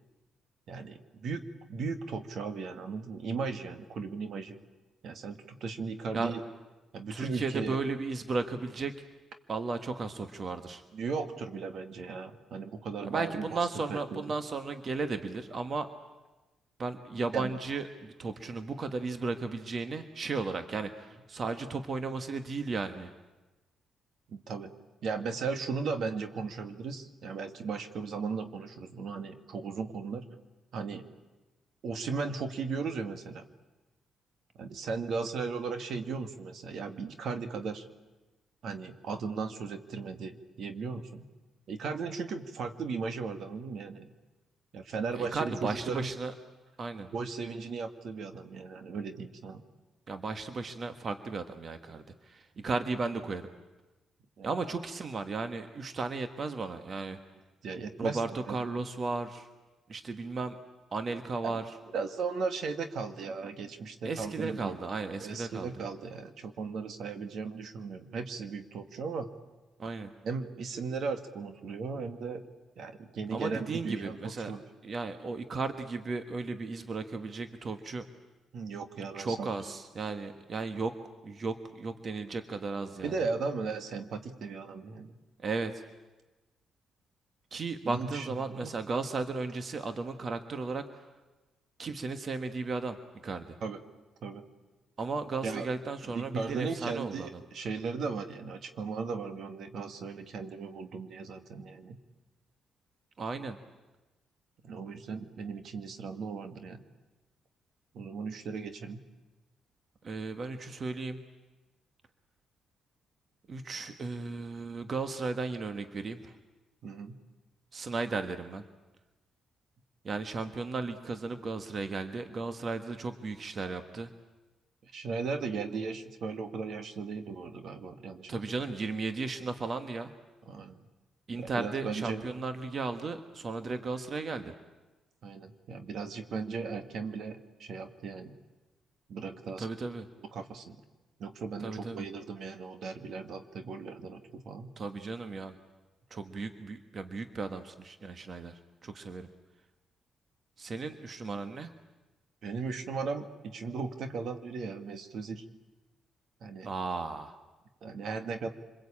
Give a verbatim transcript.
Yani büyük büyük topçu abi yani anladın mı? İmaj yani kulübün imajı. Yani sen tutup da şimdi Ya Icardi'yi ya bütün Türkiye'de ülkeye böyle bir iz bırakabilecek vallahi çok az topçu vardır. yoktur bile bence ya. Hani bu kadar Ya belki malum bundan basın sonra kalitede. bundan sonra gelebilir ama ben Yani yabancı bir topçunun bu kadar iz bırakabileceğini şey olarak yani sadece top oynamasıyla değil yani. tabii. Yani mesela şunu da bence konuşabiliriz. Yani belki başka bir zaman da konuşuruz bunu. Hani çok uzun konular. Hani Osimhen çok iyi diyoruz ya mesela. Hani sen Galatasaraylı olarak şey diyor musun mesela? Ya bir Icardi kadar hani adından söz ettirmedi diyebiliyor musun? Icardi'nin çünkü farklı bir imajı vardı anladın mı yani? Ya Ya Fenerbahçeli Icardi başlı çocukların başına aynen. gol sevincini yaptığı bir adam yani. Hani öyle diyeyim sana. Ya başlı başına farklı bir adam ya Icardi. Icardi'yi ben de koyarım. Ya ama çok isim var yani üç tane yetmez bana. Yani Ya yetmez Roberto tabii. Carlos var. İşte bilmem Anelka Ya var. biraz da onlar şeyde kaldı ya. Geçmişte Eskide kaldı. kaldı. Aynen eskide Eskide kaldı. kaldı yani. Çok onları sayabileceğimi düşünmüyorum. Hepsi büyük topçu ama Aynen. hem isimleri artık unutuluyor hem de yani yeni Ama gelen bir dediğin gibi dünya mesela topçu yani o Icardi gibi öyle bir iz bırakabilecek bir topçu yok ya ben çok sanmıyorum. az. Yani yani yok yok yok denilecek kadar az Bir yani. de adam öyle sempatik de bir adam yani. Evet. Ki Onun baktığın zaman dışında mesela Galatasaray'dan öncesi adamın karakter olarak kimsenin sevmediği bir adam Icardi. tabii tabii. Ama Ya Galatasaray'a geldikten sonra bildiğin Icardi'nin efsane oldu kendi adam. şeyleri de var yani açıklamaları da var. Ben de Galatasaray'la kendimi buldum diye zaten yani. Aynen. Yani o yüzden benim ikinci sıramda o vardır yani. O zaman üçlere geçelim. Ee, ben üçü söyleyeyim. Üç Galatasaray'dan yine örnek vereyim. Hı hı. Snyder derim ben. Yani Şampiyonlar Ligi kazanıp Galatasaray'a geldi. Galatasaray'da da çok büyük işler yaptı. Schneider de geldiği yaş itibariyle o kadar yaşlı değildi bu arada galiba. Yanlış Tabii canım hatırlamıyorsam. yirmi yedi yaşında falandı ya. Aynen. Ya biraz Inter'de bence Şampiyonlar Ligi aldı. Sonra direkt Galatasaray'a geldi. aynen. Ya birazcık bence erken bile şey yaptı yani. Bıraktı Tabii aslında tabii. bu kafasını. Yoksa ben de Tabii çok tabii. bayılırdım yani o derbilerde attığı gollerden ötürü falan. Tabii canım ya. Çok büyük, büyük ya büyük bir adamsın yani Schneider. Çok severim. Senin üç numaran ne? Benim üç numaram içimde ukde kalan biri ya Mesut Özil. Hani Aa. yani her ne kadar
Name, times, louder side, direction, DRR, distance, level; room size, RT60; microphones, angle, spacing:
voice 1, 0.7-1.4 1.7-4.6 5.0-6.4 6.9-7.8 10.9-13.6 13.9-14.3 17.3-17.5 24.3-24.7 25.0-30.2 30.7-31.0 31.8-33.4 34.6-37.9 38.6-41.2 41.7-44.1 44.7-46.1 47.1-49.6 54.4-54.5 57.6-58.6 61.4-61.6 61.9-64.8 65.2-69.3 70.2-72.4 72.8-74.2 74.5-74.6 78.5-79.6 83.0-85.1 87.8-88.7 93.6-93.8 94.2-94.5 95.4-95.7 96.1-102.0 104.6-106.8 107.9-109.0 116.8-117.2 124.8-128.4 130.5-130.8 131.4-132.2 135.2-138.4 139.1-139.7 140.2-140.8 141.2-144.7 152.4-155.4 156.4-156.7 157.8-158.5, right 4 dB, 65° right, 8 dB, 2.0 m, -37 dB
voice 2, 7.1-8.9 9.5-10.8 13.0-15.9 16.8-23.1 45.1-46.3 46.8-47.1 50.1-53.5 54.4-57.2 58.0-59.5 59.9-60.6 60.9-61.6 64.0-65.7 69.8-70.1 73.3-74.5 74.8-78.1 79.1-80.9 81.2-83.1 85.4-85.8 87.5-91.1 91.8-93.0 93.2-93.6 95.0-97.4 103.2-103.6 110.0-111.2 113.5-116.3 117.7-118.6 120.0-124.1 128.3-130.1 131.3-134.5 139.6-140.1 141.6-142.0 144.8-145.6 146.1-149.3 150.6-151.7 156.6-157.3, right 3 dB, 45° right, 8 dB, 1.5 m, -35 dB
26.5 x 22.0 x 8.7 m, 1.1 s
cardioid pair, 90°, 0 cm